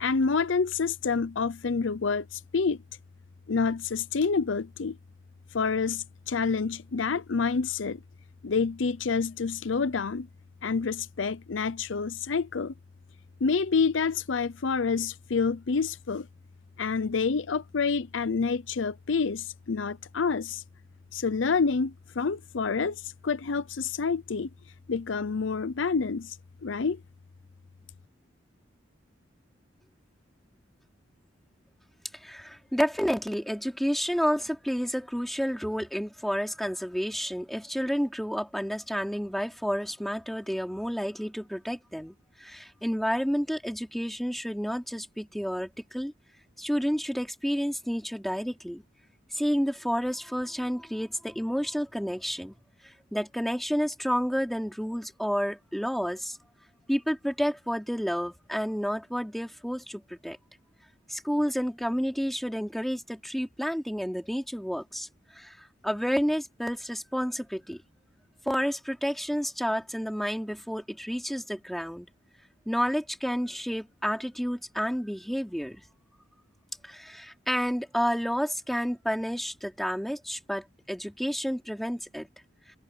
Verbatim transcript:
And modern system often reward speed, not sustainability. Forests challenge that mindset. They teach us to slow down and respect natural cycle. Maybe that's why forests feel peaceful and they operate at nature pace, not us. So learning from forests could help society become more balanced, right? Definitely, education also plays a crucial role in forest conservation. If children grow up understanding why forests matter, they are more likely to protect them. Environmental education should not just be theoretical, students should experience nature directly. Seeing the forest firsthand creates the emotional connection. That connection is stronger than rules or laws. People protect what they love and not what they are forced to protect. Schools and communities should encourage the tree planting and the nature walks. Awareness builds responsibility. Forest protection starts in the mind before it reaches the ground. Knowledge can shape attitudes and behaviors. And uh, laws can punish the damage, but education prevents it.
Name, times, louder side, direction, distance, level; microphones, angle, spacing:
voice 1, 0.0-2.8 3.5-5.0 5.5-8.0 8.4-10.3 10.6-12.7 13.4-16.3 16.8-20.6 21.1-23.0 23.2-24.5 24.9-26.3 26.6-27.0, left 5 dB, 85° left, 0.6 m, -28 dB
voice 2, 32.2-42.1 42.4-46.1 46.6-48.8 49.3-52.5 52.8-56.4 56.9-60.4 61.1-65.1 65.3-65.6 65.8-67.8 68.4-72.1 72.7-75.8 76.8-82.3, equal, ahead, 3.1 m, -30 dB
head